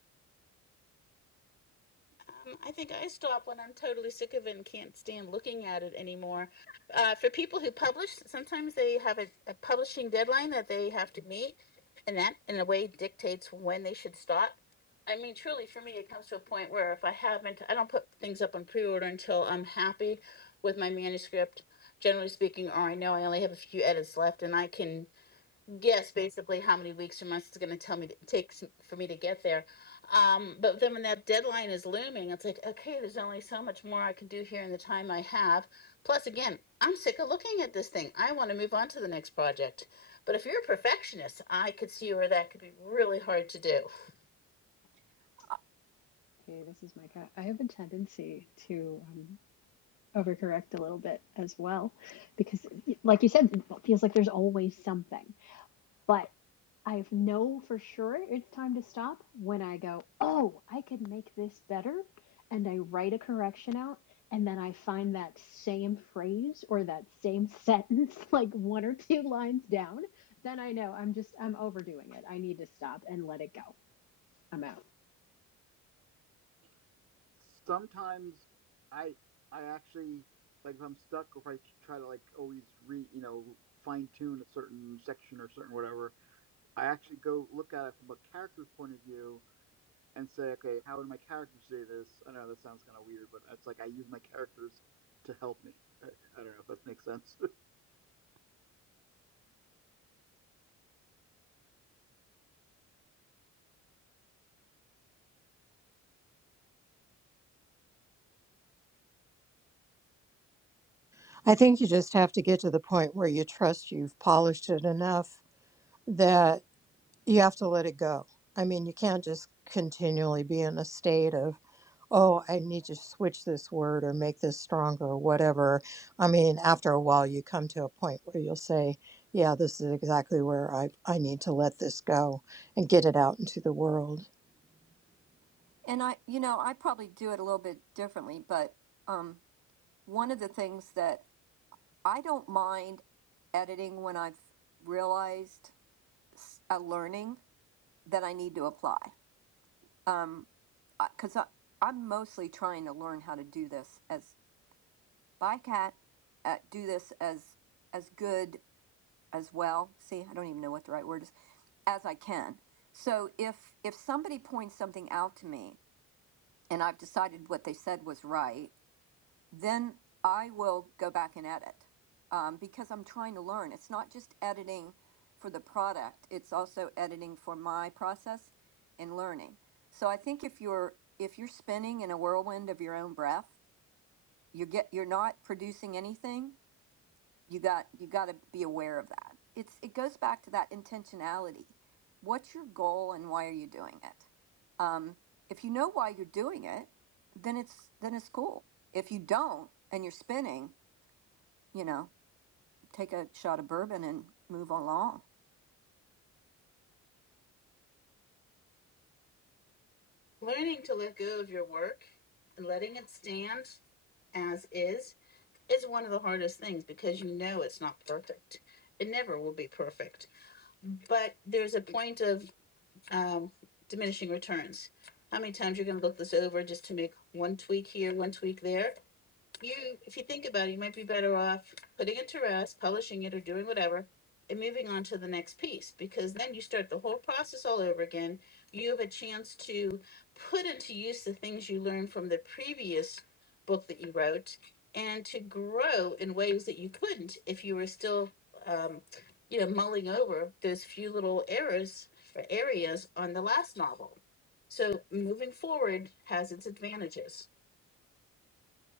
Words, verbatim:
Um, I think I stop when I'm totally sick of it and can't stand looking at it anymore. Uh, for people who publish, sometimes they have a, a publishing deadline that they have to meet, and that, in a way, dictates when they should stop. I mean, truly, for me, it comes to a point where if I haven't, I don't put things up on pre-order until I'm happy with my manuscript, generally speaking, or I know I only have a few edits left, and I can guess basically how many weeks or months it's going to tell me it takes for me to get there. Um, but then when that deadline is looming, it's like, okay, there's only so much more I can do here in the time I have. Plus, again, I'm sick of looking at this thing. I want to move on to the next project. But if you're a perfectionist, I could see where that could be really hard to do. Okay, this is my cat. I have a tendency to um, overcorrect a little bit as well, because, like you said, it feels like there's always something. But I know for sure it's time to stop when I go, oh, I could make this better, and I write a correction out, and then I find that same phrase or that same sentence like one or two lines down, then I know I'm just, I'm overdoing it. I need to stop and let it go. I'm out. Sometimes I I actually, like if I'm stuck, or if I try to like always re, you know, fine tune a certain section or certain whatever, I actually go look at it from a character's point of view and say, okay, how would my character say this? I know that sounds kind of weird, but it's like I use my characters to help me. I, I don't know if that makes sense. I think you just have to get to the point where you trust you've polished it enough that you have to let it go. I mean, you can't just continually be in a state of, oh, I need to switch this word or make this stronger or whatever. I mean, after a while, you come to a point where you'll say, yeah, this is exactly where I, I need to let this go and get it out into the world. And I, you know, I probably do it a little bit differently, but um, one of the things that I don't mind editing when I've realized a learning that I need to apply. Um, because I, I'm mostly trying to learn how to do this as, by cat, uh, do this as, as good as well. See, I don't even know what the right word is, as I can. So if, if somebody points something out to me and I've decided what they said was right, then I will go back and edit. Um, because I'm trying to learn. It's not just editing for the product, it's also editing for my process and learning. So I think if you're if you're spinning in a whirlwind of your own breath, you get you're not producing anything. You got you got to be aware of that. It's it goes back to that intentionality. What's your goal and why are you doing it? Um, if you know why you're doing it, then it's then it's cool. If you don't and you're spinning, you know, take a shot of bourbon and move along. Learning to let go of your work and letting it stand as is is one of the hardest things, because you know it's not perfect. It never will be perfect. But there's a point of um, diminishing returns. How many times you're going to look this over just to make one tweak here, one tweak there? You, if you think about it, you might be better off putting it to rest, publishing it, or doing whatever, and moving on to the next piece, because then you start the whole process all over again. You have a chance to put into use the things you learned from the previous book that you wrote, and to grow in ways that you couldn't if you were still, um, you know, mulling over those few little errors or areas on the last novel. So moving forward has its advantages.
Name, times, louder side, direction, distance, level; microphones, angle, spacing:
voice 1, 2.3-11.5 12.1-14.5 15.1-21.5 21.8-25.1 25.7-44.1 210.4-211.9 212.6-213.8 214.3-215.1 215.7-218.4 219.0-222.5 223.0-223.5 223.9-224.9 225.3-229.0 229.6-234.1 234.5-243.2 243.7-244.6 244.9-249.2 249.5-252.1 252.3-254.1 254.7-257.5, left 5 dB, 35° left, 5.3 m, -33 dB
voice 2, 46.5-49.4 50.1-55.7 56.1-56.3 56.8-62.1 62.5-64.0 64.3-73.7 74.5-74.8, left 12 dB, 75° left, 1.4 m, -33 dB
voice 3, 77.4-78.4 78.9-79.1 79.5-80.2 80.6-83.6 83.8-86.4 86.8-89.4 90.2-94.8 95.2-95.7 96.0-97.5, right 10 dB, 65° right, 3.3 m, -42 dB
voice 4, 111.2-115.4 116.1-116.6 117.3-118.2 118.6-121.6 122.1-134.3, right 3 dB, 10° right, 0.4 m, -28 dB
voice 5, 135.8-138.7 139.1-139.4 140.1-141.2 142.0-143.0 143.5-144.4 144.8-145.5 146.4-147.4 148.1-149.1 150.1-150.4 151.0-151.5 151.8-154.2 155.4-155.9 156.4-157.4 157.9-158.6 159.3-161.3 161.9-162.6 162.9-165.8 166.7-168.7 169.5-170.0 170.2-171.7 172.3-174.9 175.4-178.4 179.0-179.6 179.9-180.9 181.2-183.5 184.5-186.6 187.5-191.6 192.2-194.1 194.8-195.2 195.5-196.9 197.4-198.6 198.9-200.7 201.7-202.1 202.9-205.2, right 13 dB, 85° right, 2.1 m, -35 dB
cardioid pair, 90°, 30 cm